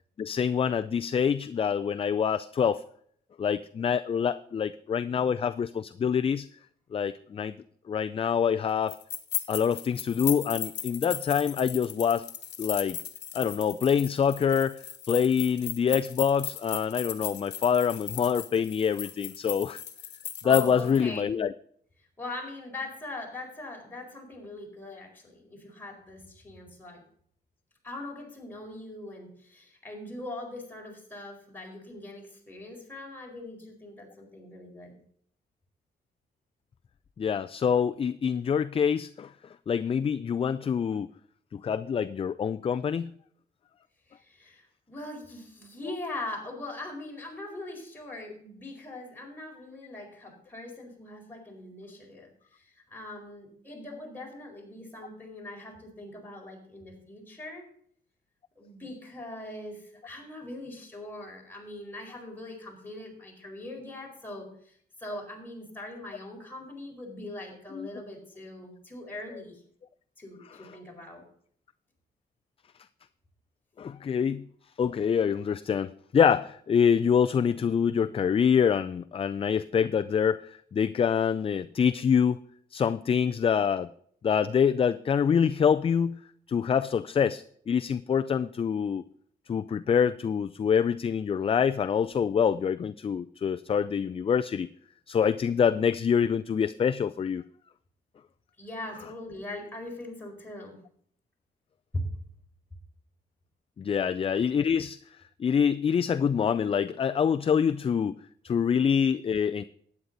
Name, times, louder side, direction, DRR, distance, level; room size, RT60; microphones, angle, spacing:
voice 1, 0.2-2.8 3.4-6.5 6.9-7.5 7.9-9.0 9.5-12.3 12.6-13.0 13.3-19.8 20.5-21.5 37.2-39.3 39.7-41.1 41.5-43.1 67.7-67.9 73.8-74.5 74.8-82.4 82.7-83.9 84.2-86.2 86.5-89.0 89.5-94.7 95.1-97.4 103.8-105.0 105.4-108.2 108.4-109.6, left 7 dB, 30° left, 12 dB, 0.4 m, -25 dB
sound 1, 8.9-21.0, left 11 dB, 85° left, 1.1 m, -37 dB
voice 2, 20.4-21.3 22.0-27.0 27.8-35.0 44.1-57.6 58.6-69.6 70.2-71.2 98.6-100.8 101.9-102.2, left 2 dB, 10° left, -2 dB, 4.5 m, -41 dB
12.0 x 9.6 x 4.0 m, 0.63 s
cardioid pair, 100°, 18 cm